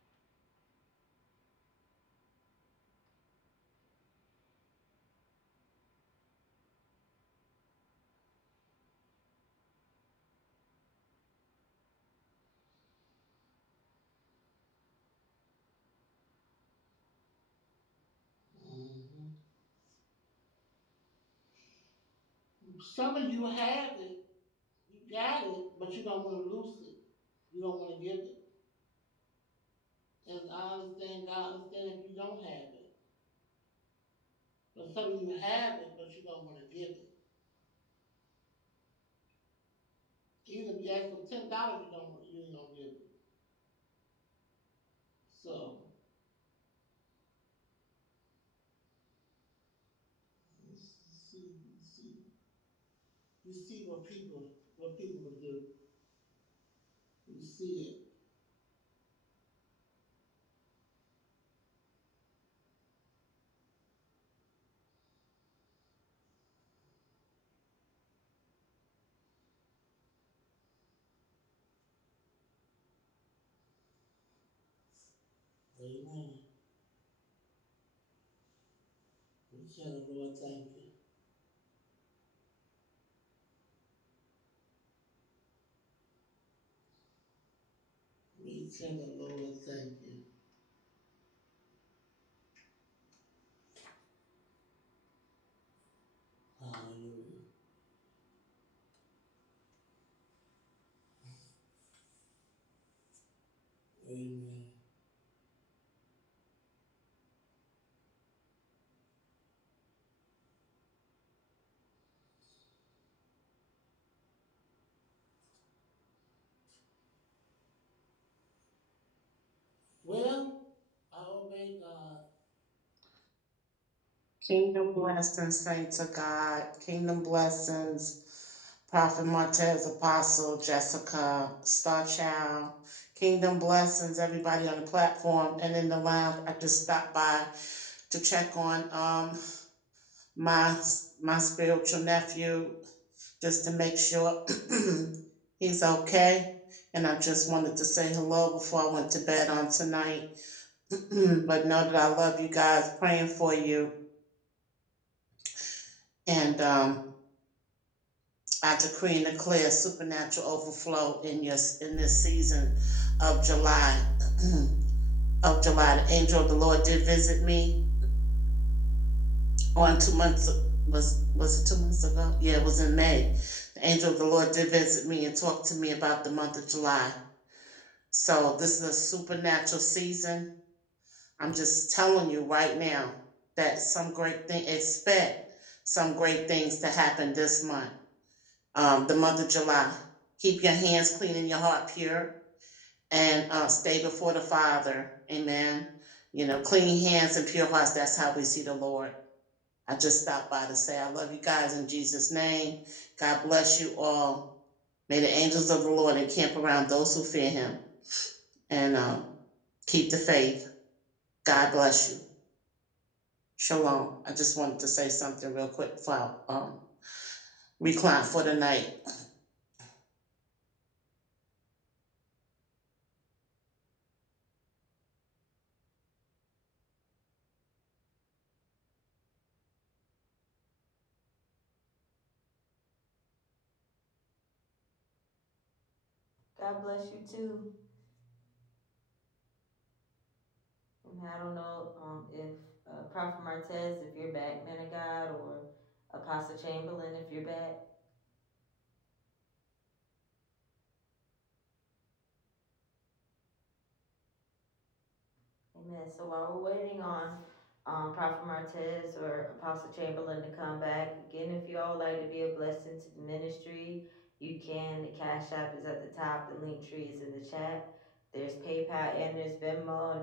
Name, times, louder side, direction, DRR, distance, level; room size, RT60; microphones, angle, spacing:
voice 1, 18.5-19.3 21.5-21.8 22.6-24.1 24.9-26.9 27.5-28.3 30.2-32.8 34.7-36.9 40.4-43.0 45.3-45.8 50.5-52.2 53.4-54.4 54.7-55.6 57.3-57.9 75.7-76.4 79.5-80.8 88.3-90.2 93.7-93.9 96.6-97.4 101.2-101.5 104.0-104.7 120.0-120.5 121.1-122.2 124.5-124.6, equal, 35° left, -7 dB, 1.1 m, -41 dB
voice 2, 124.5-139.6 140.4-142.7 143.2-145.1 145.6-146.4 146.7-150.6 150.9-153.9 155.5-155.9 156.3-157.0 158.6-164.7 165.4-167.7 169.8-170.5 170.9-177.1 177.5-177.8 178.1-180.4 181.4-183.1 183.6-185.3 185.6-187.9 188.7-190.0 190.4-192.3 192.8-199.1 199.9-204.4 205.1-207.8 208.0-208.3 208.7-209.2 209.9-210.7 211.5-212.2 213.6-216.7 217.0-217.5 217.8-219.2 219.8-219.9, right 2 dB, 15° right, 2 dB, 0.5 m, -29 dB
sound 1, 161.9-173.4, right 1 dB, 75° right, 0.6 m, -26 dB
voice 3, 236.6-237.6 241.0-242.5 242.9-245.6 246.1-247.7 255.7-257.5 257.8-264.0 264.4-267.8 268.3-270.2, equal, 15° left, -2 dB, 1.0 m, -39 dB
3.0 x 2.8 x 4.1 m, 0.67 s
head